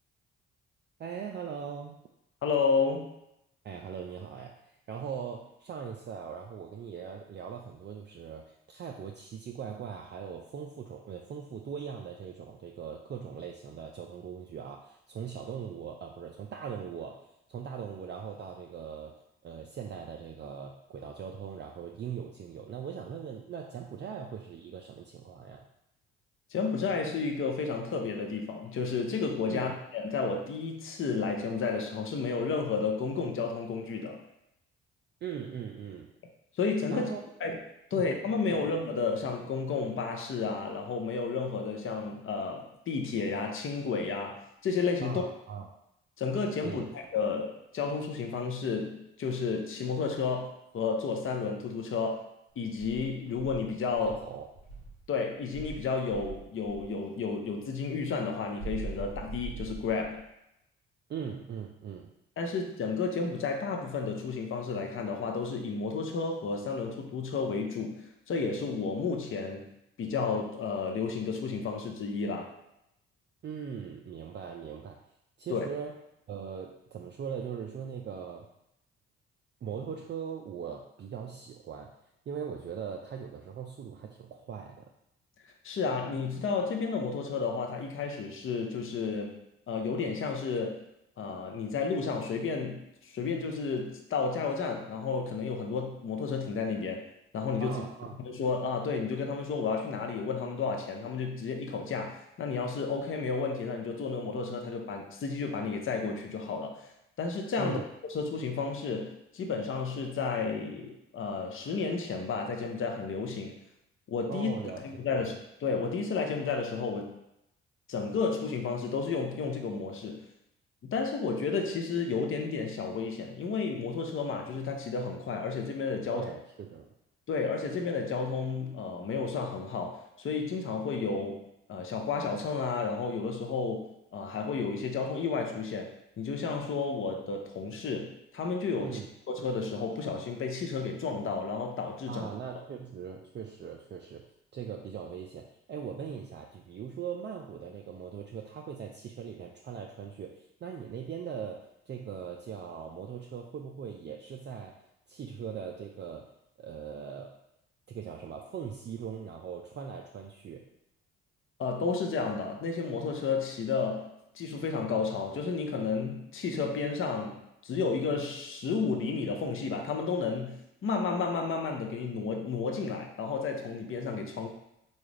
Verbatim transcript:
哎，hello，Hello，哎，hello，你好呀。然后上一次啊，然后我跟你也聊了很多，就是泰国奇奇怪怪，还有丰富种呃丰富多样的这种这个各种类型的交通工具啊，从小动物呃不是从大动物，从大动物，然后到这个呃现代的这个轨道交通，然后应有尽有。那我想问问，那柬埔寨会是一个什么情况呀？柬埔寨是一个非常特别的地方，就是这个国家里面，在我第一次来柬埔寨的时候是没有任何的公共交通工具的，嗯嗯嗯。所以整个柬埔然后寨对他们没有任何的像公共巴士啊，然后没有任何的像呃地铁呀、轻轨呀这些类啊型都，啊整个柬埔寨嗯的交通出行方式就是骑摩托车和坐三轮突突车，以及如果你比较绕口。对，以及你比较有有有有有资金预算的话，你可以选择打的，就是 Grab。嗯嗯嗯。但是整个柬埔寨大部分的出行方式来看的话，都是以摩托车和三轮出租车为主，这也是我目前比较呃流行的出行方式之一啦。嗯，明白明白。其对，实，呃，怎么说呢？就是说那个摩托车我比较喜欢，因为我觉得它有的时候速度还挺快的。是啊，你知道这边的摩托车的话，它一开始是就是呃有点像是呃你在路上随便随便就是到加油站，然后可能有很多摩托车停在那边，然后你就直接跟他们啊啊说啊，对，你就跟他们说我要去哪里，问他们多少钱，他们就直接一口价。那你要是 OK 没有问题，那你就坐那个摩托车，他就把司机就把你给载过去就好了。但是这样的摩托嗯车出行方式基本上是在呃十年前吧，在柬埔寨很流行。我第一次哦，来柬埔寨的时，了解。对，我第一次来柬埔寨的时候，我整个出行方式都是用用这个模式，但是我觉得其实有点点小危险，因为摩托车嘛，就是它骑得很快，而且这边的交通，哎，是的。对，而且这边的交通呃没有算很好，所以经常会有呃小刮小蹭啊，然后有的时候呃还会有一些交通意外出现。你就像说我的同事，他们就有骑嗯。摩托车的时候不小心被汽车给撞到，然后导致整。啊，那确实确实确实这个比较危险。哎，我问一下，就比如说曼谷的那个摩托车，它会在汽车里边穿来穿去，那你那边的这个叫摩托车，会不会也是在汽车的这个呃这个叫什么缝隙中，然后穿来穿去？呃，都是这样的。那些摩托车骑的技术非常高超，就是你可能汽车边上只有一个十五厘米的缝隙吧，他们都能慢慢慢慢慢慢的给你挪挪进来，然后再从你边上给穿。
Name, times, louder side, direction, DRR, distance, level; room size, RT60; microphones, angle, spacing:
voice 1, 1.0-2.0 3.6-19.2 19.4-25.7 29.5-29.8 35.2-36.1 36.9-37.2 37.9-38.0 38.5-38.7 45.0-45.7 46.6-46.9 54.0-54.5 61.1-62.1 73.4-75.0 75.4-76.0 76.3-78.5 79.6-82.0 82.3-84.9 97.6-98.1 107.6-107.8 114.3-115.3 126.1-126.9 138.8-139.1 142.1-144.3 144.5-154.8 155.1-156.3 156.6-157.4 157.9-160.7, right 7 dB, 35° right, 1 dB, 0.4 m, -40 dB
voice 2, 2.4-3.1 26.5-34.2 36.5-37.1 37.4-37.6 37.9-45.2 46.2-52.3 52.6-54.2 55.1-60.2 62.4-69.7 70.0-72.6 75.5-75.7 85.6-89.4 89.7-90.8 91.2-97.1 97.3-97.8 98.2-106.9 107.2-113.6 114.1-114.5 114.8-117.1 117.9-120.2 120.8-126.3 127.3-131.4 131.7-139.0 139.3-142.3 161.6-174.5, left 4 dB, 45° left, 3 dB, 0.7 m, -32 dB
Insect, 52.8-55.0 55.5-56.9 58.6-60.3, right 4 dB, 75° left, 1.3 m, -42 dB
4.2 x 2.3 x 3.2 m, 0.83 s
hypercardioid pair, 45°, 30 cm